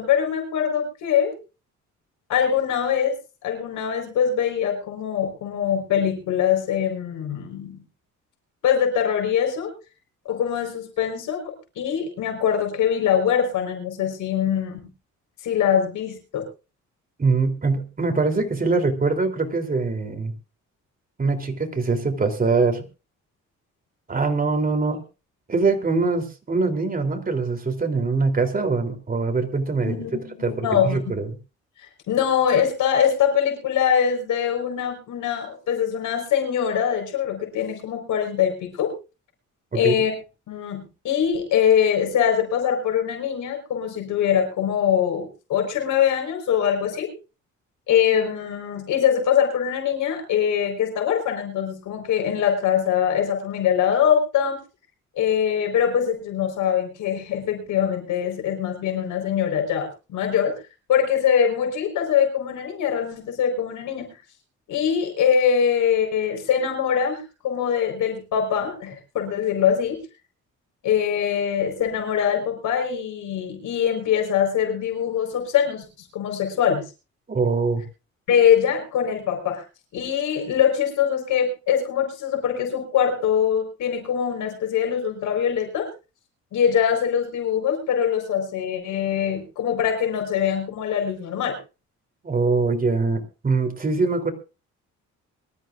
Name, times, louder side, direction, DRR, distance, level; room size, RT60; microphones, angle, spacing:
voice 1, 0.0-1.4 2.3-3.2 3.4-7.8 8.6-9.7 10.2-14.8 15.4-16.4 29.8-31.0 32.1-38.9 39.7-40.1 40.5-47.1 47.9-54.6 55.1-60.6 60.9-64.1 64.7-70.0 70.8-75.8 76.1-76.8 78.3-79.6 79.9-85.9 86.5-91.6, left 8 dB, 80° left, 3 dB, 4.7 m, -23 dB
voice 2, 17.2-20.3 21.2-22.8 24.1-25.0 25.5-29.9 30.4-31.3 39.7-39.9 77.3-77.8 92.2-94.3, right 4 dB, 30° right, 5 dB, 3.4 m, -23 dB
23.0 x 13.5 x 2.6 m, 0.31 s
cardioid pair, 90°, 30 cm